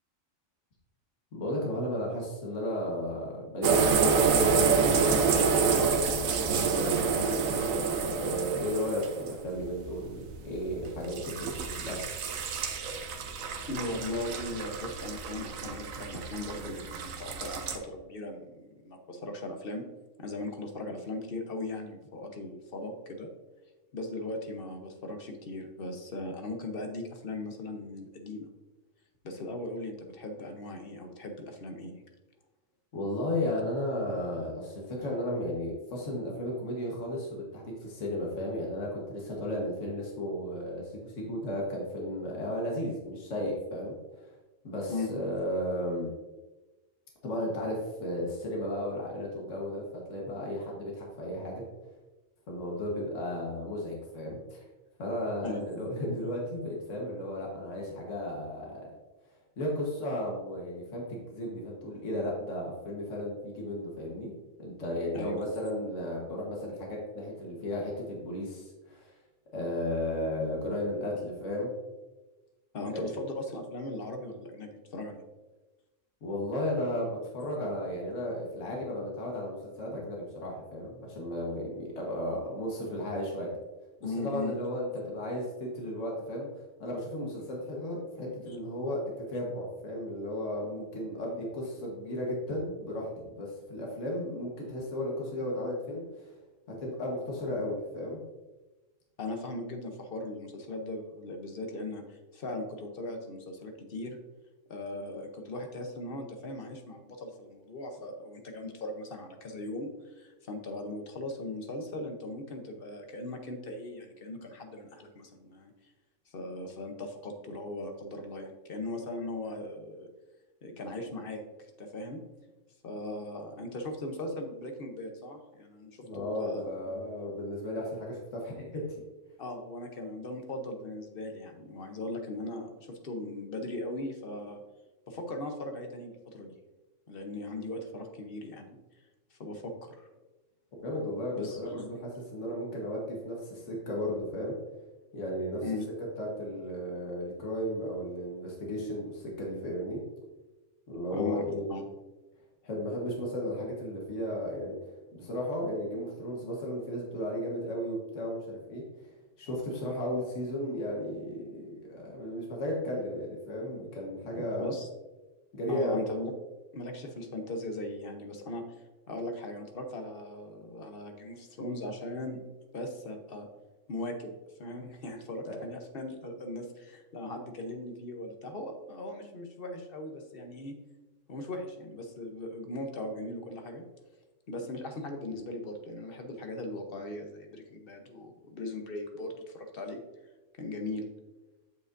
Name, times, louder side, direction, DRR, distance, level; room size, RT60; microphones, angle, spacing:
voice 1, 1.3-4.8 5.0-12.0 32.9-43.9 44.6-46.1 47.2-51.6 52.5-54.6 55.0-58.9 59.6-64.3 64.6-69.2 69.5-71.7 72.9-73.1 76.2-83.5 84.0-86.5 86.8-96.3 96.7-98.2 126.0-128.8 140.8-144.5 145.1-145.6 146.2-150.0 150.9-151.6 152.6-154.8 155.1-158.8 159.4-164.7 165.5-166.0 175.4-175.6, left 1 dB, 70° left, -2 dB, 1.7 m, -34 dB
sound 1, 3.6-17.8, right 5 dB, 85° right, 1.2 m, -28 dB
voice 2, 13.7-19.8 20.2-23.3 23.9-28.5 29.2-31.9 44.9-45.1 55.4-55.6 65.1-65.4 72.7-75.2 84.0-84.5 99.2-104.2 104.7-115.7 116.3-120.1 120.6-122.2 122.8-127.0 129.4-134.6 135.1-136.5 137.1-138.8 139.3-140.1 141.3-142.0 145.6-145.9 151.1-151.4 151.7-151.9 164.3-164.9 165.7-166.3 166.7-168.6 169.1-172.4 172.7-173.5 173.9-174.3 174.6-180.7 181.3-183.8 184.5-190.0 190.6-191.1, left 2 dB, 50° left, 5 dB, 1.0 m, -38 dB
8.3 x 6.9 x 2.6 m, 1.1 s
omnidirectional pair, 1.4 m